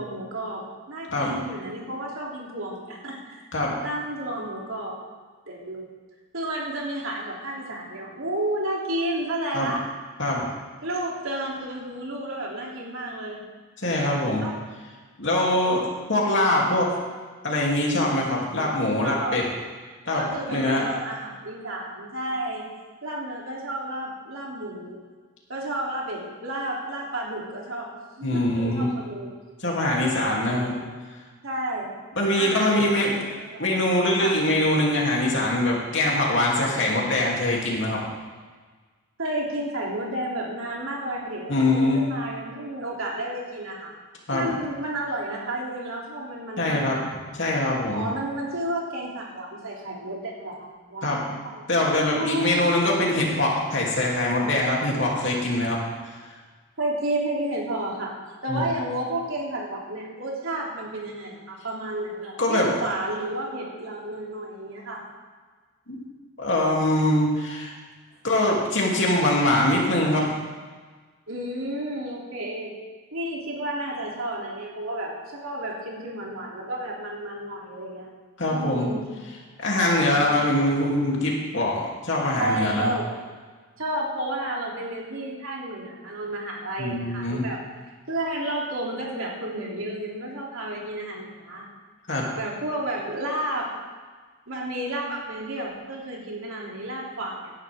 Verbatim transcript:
หมูกรอบน่าครับกินอยู่นะนี่เพราะว่าชอบกินถั่วเหมือนกัน ครับตั้งถั่วหมูกรอบเดี๋ยวดูคือมันจะมีขายแถวภาคอีสานเดียวอู้น่ากินเข้าใจครับละครับรูปเจอคือดูรูปแล้วแบบน่ากินมากเลยใช่ครับผมต้องแล้วพวกลาบพวกอะไรอย่างนี้ชอบไหมครับลาบหมูชอบ ลาบเป็ดลาบก็คือเป็นเนื้อแนวอาหารอีสานใช่ลาบเนื้อก็ชอบลาบลาบหมูก็ชอบลาบเป็ดลาบลาบปลาดุกก็ชอบ อื คือชอบหมดมเลยชอบอาหารอีสานนะครับใช่มันมีต้องมีเมเมนูลึกๆอีกเมนูหนึ่งอาหารอีสานแบบแกงผักหวานใส่ไข่มดแดงเคยกินไหมครับเคยกินไข่มดแดงแบบนานมากตอนเด็กอืโตขึ้นมมายังไม่มีโอกาสได้ไปกินนะคะมันครับมันอร่อยนะคะจริงๆแล้วชอบมันมันใช่ครับใช่ครับผมอ๋อมันมันชื่อว่าแกงผักหวานใส่ไข่มดแดงเหรอคว้ารับวแต่ออกเป็นแบบอีกเมนูหนึงก็เป็นเห็ดเผาะไข่ใส่ไข่มดแดงครับเห็ดเผาะเคยกินไหมครับเคยกินเคยกินเห็ดเผาะค่ะแต่ว่าอย่างรู้ว่าพวกแกงผักหวานเนี่ยรสชาติมันเป็นยังไงคะประมาณไหนแบบก็แบบ เปรี้ยวหวานหรือว่าเผ็ดลำหน่อยๆอย่างเงี้ยค่ะเอ่อก็เค็มๆหวานๆนิดนึงครับอืมโอเคนี่คิดว่าน่าจะชอบนะเนี่ยเพราะว่าแบบชอบแบบเค็มๆหวานๆแล้วก็แบบมันๆหน่อยอะไรเงี้ยครับผอืมมอาหารเหนือครับคุณคุณคุณกิฟต์บอกชอบอาหารเหนือนะชอบชอบเพราะว่าเราไปเรียนที่ภาคเหนือนะเรามหาลัยอือย่างเงี้ยค่ะคือแบบมเพื่อนรอบตัวมันก็จะแบบคนเหนือเยอะเนี่ยมันก็ชอบพาไปกินอาหารเหนือแบบครับพวกแบบลาบมันมีลาบอันหนึงที่แบบเพิ่งเคยกินไม่นานมานี้ลาบขวาย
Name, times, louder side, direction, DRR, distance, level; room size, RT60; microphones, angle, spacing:
voice 1, 0.0-3.4 3.8-4.9 5.5-5.9 6.3-9.8 10.8-13.4 14.4-14.6 19.0-19.4 20.1-22.7 23.0-25.0 25.5-27.9 28.2-29.3 29.8-30.7 31.4-31.9 32.3-33.2 33.5-33.6 34.2-34.4 39.2-43.9 44.3-47.0 47.9-51.6 52.1-52.5 56.8-58.1 58.4-65.0 71.3-72.7 73.1-78.1 78.5-79.0 79.8-80.5 82.4-83.1 83.8-87.6 88.1-91.6 92.3-93.7 94.5-97.5, right 1 dB, 80° right, -3 dB, 3.3 m, -31 dB
voice 2, 13.8-14.4 15.2-16.9 17.4-19.4 20.1-20.2 20.5-20.8 28.2-28.9 29.6-30.7 32.1-33.1 33.6-38.0 41.5-42.0 44.3-44.5 46.6-47.0 47.4-48.1 51.0-51.2 51.7-55.8 58.5-58.6 62.4-62.7 65.9-66.0 66.4-67.7 68.2-70.3 78.4-78.9 79.6-82.9 86.8-87.4 92.1-92.2, left 1 dB, 60° left, -3 dB, 3.1 m, -23 dB
17.0 x 11.0 x 3.7 m, 1.4 s
head